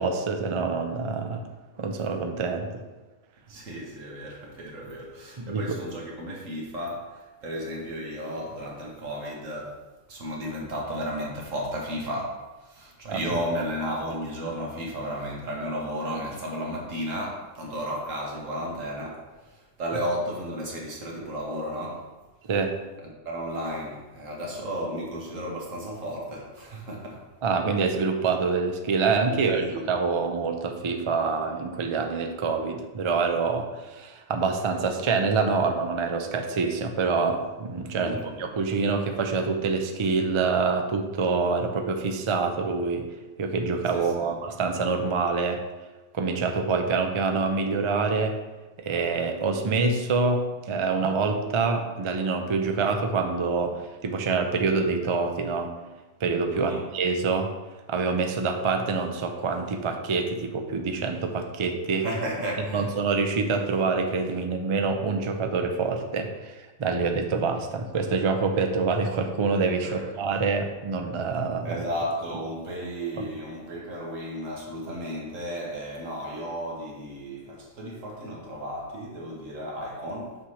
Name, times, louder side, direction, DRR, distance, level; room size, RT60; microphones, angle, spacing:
voice 1, 0.0-1.4 1.8-2.8 5.4-5.8 13.1-13.2 22.5-22.7 27.4-43.1 43.4-45.6 46.1-48.4 48.8-55.7 56.2-57.5 57.9-62.1 62.7-71.8 73.2-73.3, right 4 dB, 50° right, 5 dB, 0.3 m, -26 dB
voice 2, 3.5-9.8 10.1-12.4 12.6-22.0 23.3-27.2 29.3-29.9 37.9-38.5 43.9-44.4 56.5-56.8 62.0-62.9 69.8-70.1 71.6-80.4, equal, 80° right, -2 dB, 1.7 m, -33 dB
6.4 x 3.2 x 5.6 m, 1.2 s
omnidirectional pair, 1.3 m